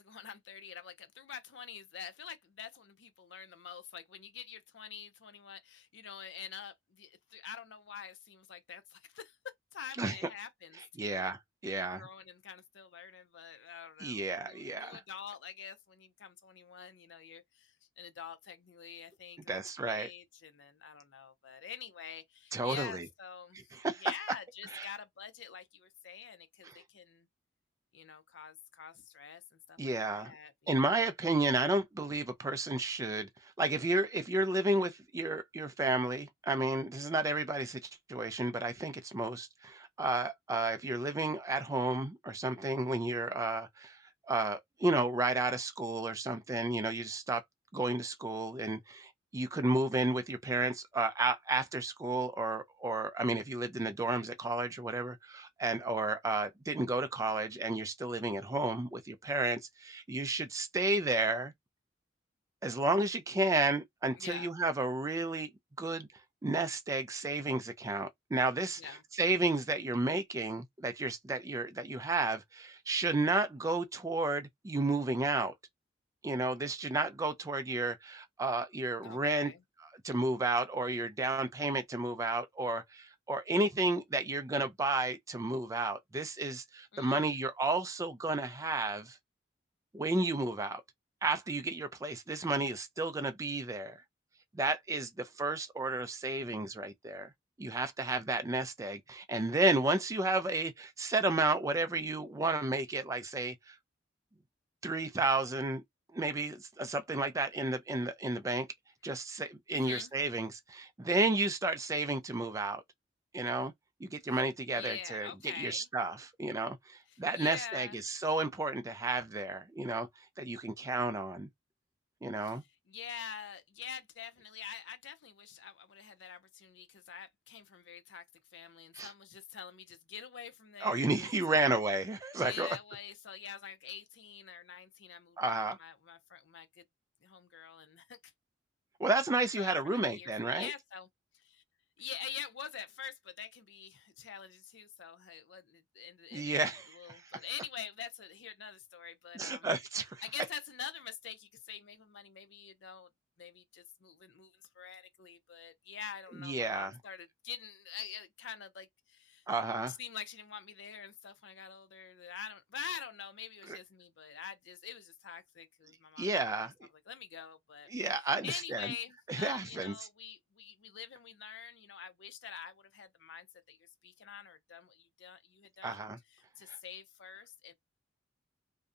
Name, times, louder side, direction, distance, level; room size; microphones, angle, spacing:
voice 1, 0.0-9.4 9.7-11.3 11.7-23.7 24.0-27.3 27.9-29.4 29.7-30.7 64.2-64.5 68.8-69.0 79.0-79.6 86.9-87.4 109.7-110.1 114.3-114.4 114.7-115.9 117.1-118.0 122.4-122.6 122.9-128.2 128.5-131.8 132.4-136.8 137.2-138.3 139.6-141.1 141.3-141.6 142.0-149.7 150.2-153.1 153.4-159.4 159.9-166.7 167.1-167.9 168.4-173.8 174.0-177.7, left 8 dB, 75° left, 0.5 m, -46 dB
voice 2, 10.8-11.4 11.6-12.0 14.0-15.0 19.5-20.1 22.5-23.1 23.7-24.0 24.7-24.9 26.6-26.8 29.8-30.3 30.7-44.0 44.3-47.4 47.7-61.5 62.6-65.5 65.8-66.1 66.4-68.8 69.1-75.5 76.2-79.5 80.0-89.2 89.9-90.8 91.2-94.0 94.5-97.3 97.6-103.8 104.8-105.8 106.1-108.7 109.0-112.8 113.3-113.7 114.0-120.1 120.4-121.5 122.2-122.6 128.9-129.1 130.8-132.8 135.4-135.8 139.0-140.7 146.3-147.3 149.3-150.2 156.4-156.9 159.5-160.0 163.7-163.8 166.2-166.7 167.9-168.9 169.3-169.9 175.8-176.2, right 2 dB, 15° right, 0.3 m, -32 dB
2.6 x 2.1 x 2.4 m
head